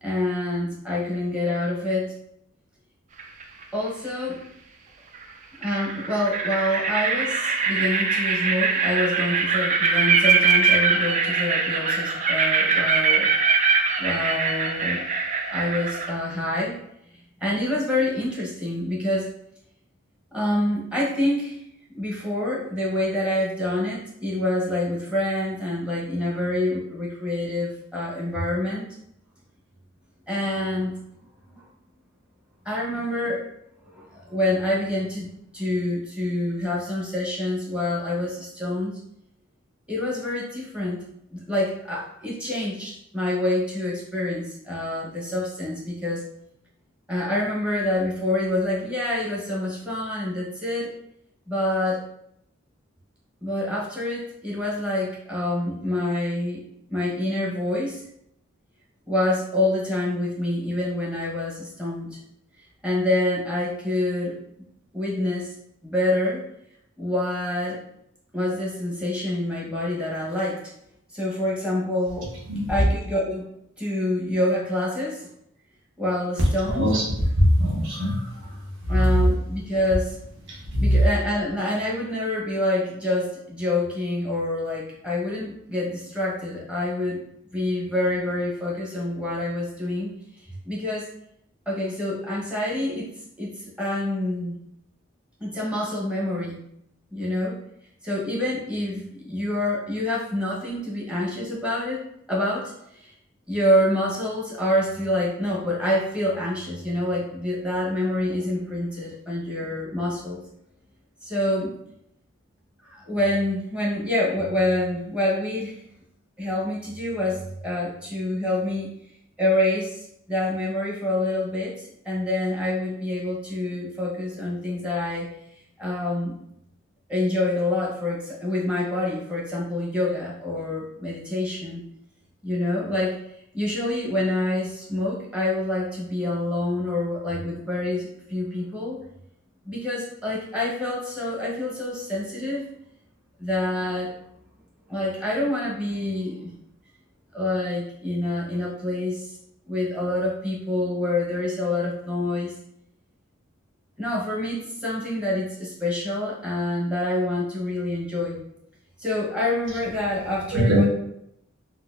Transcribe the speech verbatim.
and I couldn't get out of it. Also, um, well, while I was beginning to smoke, I was going to therapy, and sometimes I would go to therapy also uh, while, while I was uh, high. And it was very interesting because um, I think before, the way that I've done it, it was like with friends and like in a very recreative uh, environment. And I remember when I began to, to, to have some sessions while I was stoned, it was very different. Like uh, it changed my way to experience uh, the substance because uh, I remember that before it was like, yeah, it was so much fun and that's it. But but after it, it was like um, my my inner voice was all the time with me, even when I was stoned, and then I could witness better what was the sensation in my body that I liked. So, for example, I could go to yoga classes while stoned, um, because. Because, and, and I would never be like just joking or like I wouldn't get distracted. I would be very very focused on what I was doing because okay, so anxiety it's it's um it's a muscle memory, you know. So even if you're you have nothing to be anxious about it about, your muscles are still like no, but I feel anxious, you know, like the, that memory is imprinted on your muscles. So when when yeah wh- when what we helped me to do was uh, to help me erase that memory for a little bit, and then I would be able to focus on things that I um, enjoyed a lot. For ex- with my body, for example, yoga or meditation. You know, like usually when I smoke, I would like to be alone or like with very few people because like I felt so I feel so sensitive that like I don't want to be like in a in a place with a lot of people where there is a lot of noise. No, for me it's something that it's special and that I want to really enjoy. So I remember that after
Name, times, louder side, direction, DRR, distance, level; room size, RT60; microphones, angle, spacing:
voice 1, 0.0-2.1 3.7-4.4 5.6-13.3 14.0-15.0 15.5-16.8 17.4-19.3 20.3-21.6 21.9-28.9 30.3-30.9 31.5-31.6 32.6-33.4 33.8-38.9 39.9-41.0 41.3-46.2 47.1-50.9 51.5-52.0 53.4-56.6 56.9-58.0 59.1-62.2 62.8-64.4 64.9-65.5 65.8-66.4 67.0-67.8 68.3-70.6 71.1-72.3 72.7-73.5 73.8-75.3 76.0-76.9 78.9-80.2 80.8-87.2 87.5-90.1 90.6-91.1 91.7-93.1 93.4-94.6 95.4-96.6 97.1-97.6 98.0-102.0 102.3-103.1 103.5-110.4 111.2-111.7 112.9-115.8 116.4-118.9 119.4-125.3 125.8-126.4 127.1-131.8 132.4-133.2 133.5-139.0 139.6-142.6 143.4-144.1 144.9-146.5 147.3-149.4 149.7-152.5 154.0-158.4 159.0-160.9, left 1 dB, 5° right, -5 dB, 0.9 m, -26 dB
sound 1, 3.2-3.6 5.1-5.2 5.6-16.1, right 5 dB, 35° right, 0.3 m, -22 dB
voice 2, 76.7-77.0 77.4-78.2 78.9-79.1 80.5-81.0 160.5-160.8, equal, 65° right, -3 dB, 0.9 m, -21 dB
4.1 x 2.5 x 2.4 m, 0.77 s
head